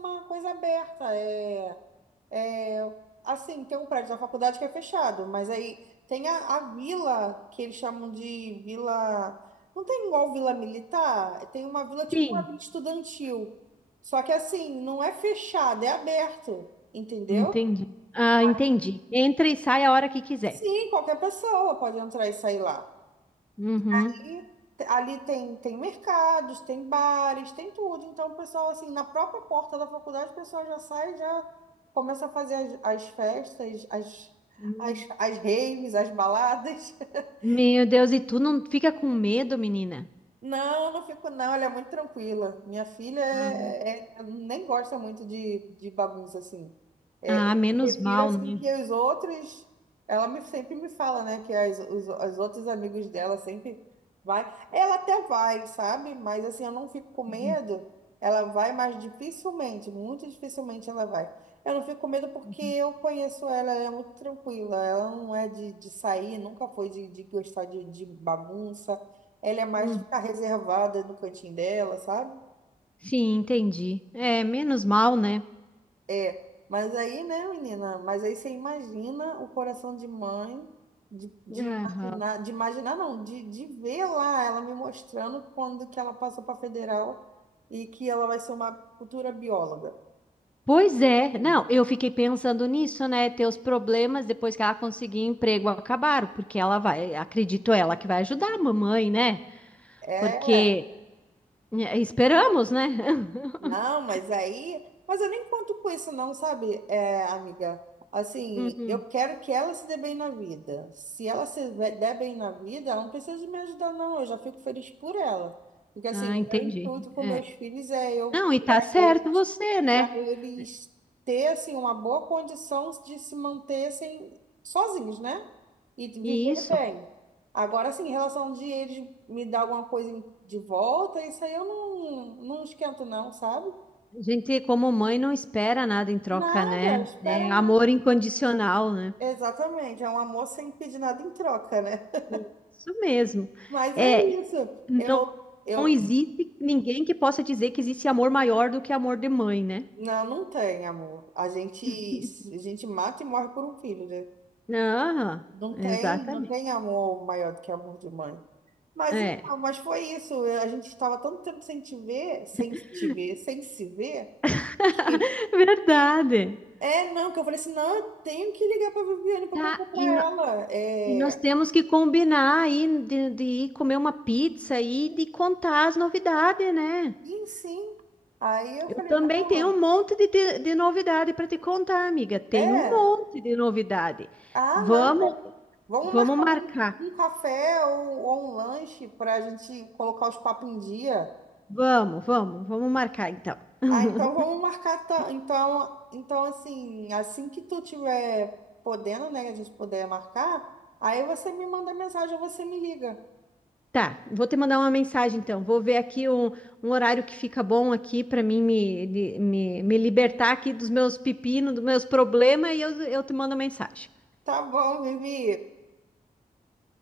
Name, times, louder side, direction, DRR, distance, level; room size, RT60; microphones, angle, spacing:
voice 1, 0.0-1.8 2.3-2.9 3.2-5.8 6.1-9.3 9.8-13.5 14.1-16.6 16.9-17.5 18.4-18.6 20.6-22.8 23.9-24.4 24.8-31.5 32.0-34.3 34.8-37.3 40.4-46.7 47.2-47.5 47.8-49.6 50.1-53.8 54.2-57.8 58.2-61.3 61.6-69.0 69.4-72.4 76.1-76.4 76.7-80.7 81.1-87.1 87.7-88.8 89.1-89.9 91.4-91.6 100.0-100.6 103.6-104.8 105.1-107.8 108.1-110.9 111.2-115.5 116.0-119.1 119.9-120.9 121.3-124.3 124.6-125.4 126.0-127.0 127.5-133.7 136.3-137.7 139.2-142.4 143.7-144.7 145.0-145.3 145.7-145.9 150.0-154.3 155.5-158.4 159.0-164.3 165.1-165.2 165.9-166.0 166.8-171.4 177.2-177.9 178.4-179.7 182.5-183.0 184.5-185.3 185.9-186.7 187.0-191.3 193.9-198.5 198.9-200.6 201.0-203.2 214.5-215.6, right 5 dB, 55° right, 11 dB, 0.7 m, -29 dB
voice 2, 12.1-12.4 17.3-17.8 18.1-20.6 23.6-24.1 34.6-35.0 37.4-40.1 43.3-43.7 47.3-48.6 57.4-57.6 62.6-62.7 69.8-70.0 73.0-75.4 81.5-82.2 90.7-99.4 100.2-100.8 101.7-103.8 108.6-109.0 116.1-117.4 118.3-120.1 126.2-126.7 134.1-139.1 142.3-142.5 142.9-143.7 144.0-144.2 144.9-145.2 145.8-146.3 146.6-149.8 151.9-152.3 154.7-155.4 155.8-156.5 159.1-159.4 162.9-163.1 164.4-166.6 169.5-170.2 171.1-177.1 179.1-184.3 184.8-185.3 186.1-186.9 191.7-193.6 193.8-194.3 203.9-214.1, equal, 10° left, 12 dB, 0.4 m, -24 dB
21.0 x 14.0 x 2.8 m, 1.1 s
cardioid pair, 55°, 15 cm